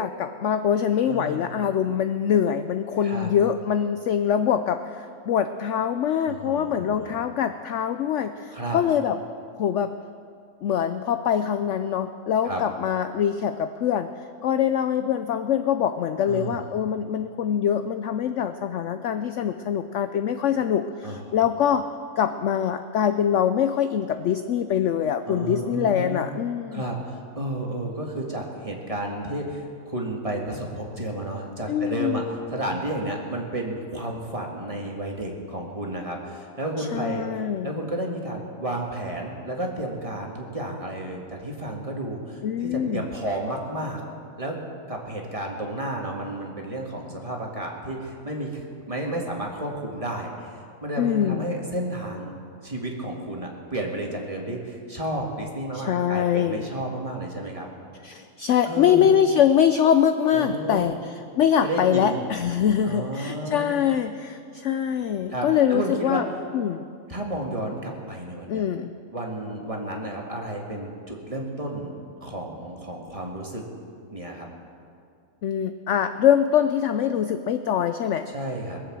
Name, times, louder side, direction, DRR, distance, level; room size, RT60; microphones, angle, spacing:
voice 1, 0.0-9.2 9.6-9.9 10.6-14.1 14.4-21.8 22.2-26.8 31.7-32.2 36.8-37.7 42.4-43.1 51.0-51.4 55.7-56.7 58.0-66.3 66.5-66.8 68.5-68.9 75.4-78.3, left 9 dB, 65° left, 9 dB, 0.7 m, -24 dB
voice 2, 1.0-1.5 3.0-3.3 6.3-7.2 8.5-8.8 12.4-12.6 16.3-16.6 21.0-21.4 25.3-26.3 26.7-32.2 32.5-37.3 37.6-44.0 44.4-44.6 44.9-57.7 58.7-59.1 60.3-60.9 61.6-62.2 62.8-63.8 65.3-66.2 67.1-68.6 69.1-71.9 72.2-73.6 74.1-74.5 78.3-78.8, right 1 dB, 20° right, 0 dB, 1.8 m, -32 dB
21.5 x 7.5 x 7.4 m, 2.3 s
omnidirectional pair, 1.6 m